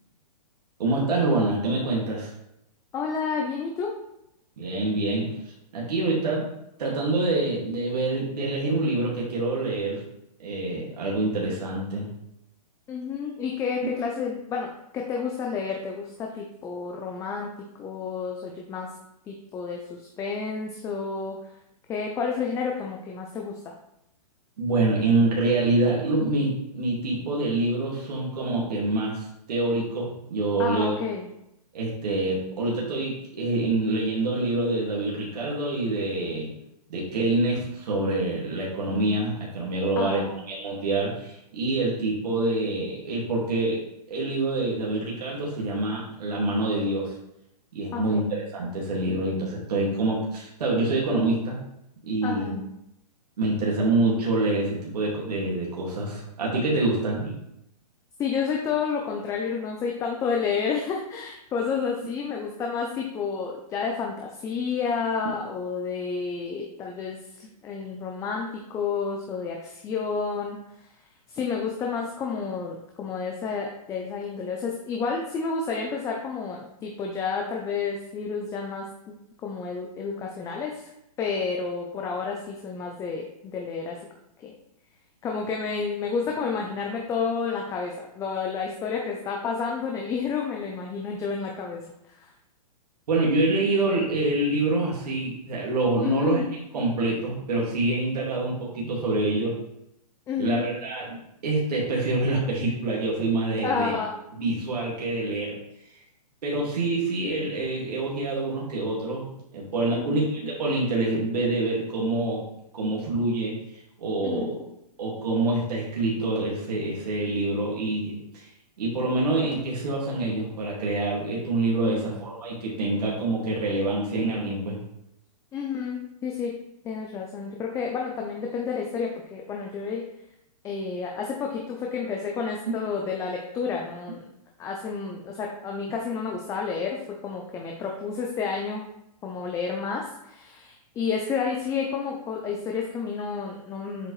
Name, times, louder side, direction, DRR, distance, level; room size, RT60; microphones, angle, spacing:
voice 1, 0.8-2.3 4.6-5.3 5.7-6.5 6.8-10.0 10.4-12.1 24.6-30.9 31.7-36.5 36.9-43.8 44.1-47.1 47.7-51.6 52.0-52.5 53.4-57.3 93.1-96.4 96.7-99.5 100.4-101.2 101.4-103.9 104.4-105.6 106.4-109.3 109.5-112.4 112.7-113.6 114.0-114.6 115.0-118.5 118.8-124.8, right 2 dB, 75° right, -4 dB, 2.2 m, -26 dB
voice 2, 2.9-3.9 12.9-17.5 17.8-18.9 19.3-21.5 21.9-23.7 30.6-31.3 40.0-40.4 47.9-48.2 52.2-52.7 58.2-70.9 71.3-79.1 79.4-80.9 81.2-84.0 84.4-84.5 85.2-91.8 92.1-92.3 96.0-96.4 100.3-100.7 103.6-104.2 109.9-110.2 114.2-114.5 121.8-122.2 125.5-126.5 126.8-130.0 130.6-134.2 134.6-138.9 139.2-144.1, left 5 dB, 15° left, 0 dB, 0.6 m, -30 dB
7.6 x 4.8 x 3.2 m, 0.81 s
hypercardioid pair, 145°, 21 cm